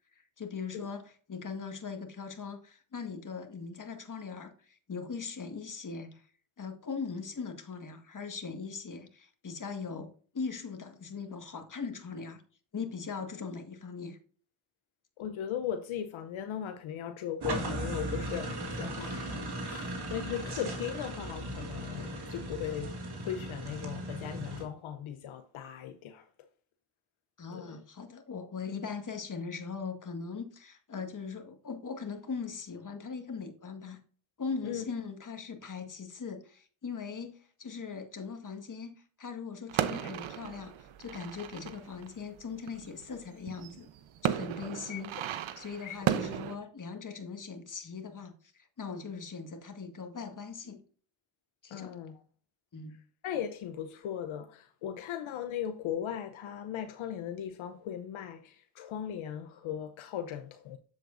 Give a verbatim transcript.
就比如说你刚刚说到一个飘窗，那你的你们家的窗帘儿，你会选一些呃功能性的窗帘儿，还是选一些比较有艺术的，就是那种好看的窗帘儿？你比较注重哪一方面？我觉得我自己房间的话，肯定要遮光的，因为我不是很喜欢。但是客厅的话，我可能就不会会选那种和家里面装潢比较搭一点儿的。啊，对，好的，我我一般在选的时候，可能呃，就是说我我可能更喜欢它的一个美观吧，功能嗯性它是排其次，因为就是整个房间，它如果说装的很漂亮，就感觉给这个房间增添了一些色彩的样子，就很温馨。所以的话，就是说两者只能选其一的话，那我就是选择它的一个外观性这种，嗯。嗯。那也挺不错的。我看到那个国外，它卖窗帘的地方会卖窗帘和靠枕头。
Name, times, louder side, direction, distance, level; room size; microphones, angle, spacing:
voice 1, 0.1-6.3 6.6-12.4 12.7-14.2 27.4-34.0 34.4-43.9 44.2-45.1 45.6-50.8 51.6-51.9 52.7-53.0, left 5 dB, 40° left, 1.8 m, -40 dB
voice 2, 15.2-19.4 19.6-23.0 23.2-26.3 27.5-27.8 34.6-34.8 44.9-45.0 45.8-46.0 51.7-52.2 53.2-60.8, left 9 dB, 75° left, 0.8 m, -38 dB
Land Rover Down hill, 17.4-24.6, right 1 dB, 50° right, 2.2 m, -37 dB
sound 1, 39.7-46.6, right 10 dB, 70° right, 0.9 m, -35 dB
7.7 x 7.5 x 2.6 m
cardioid pair, 60°, 48 cm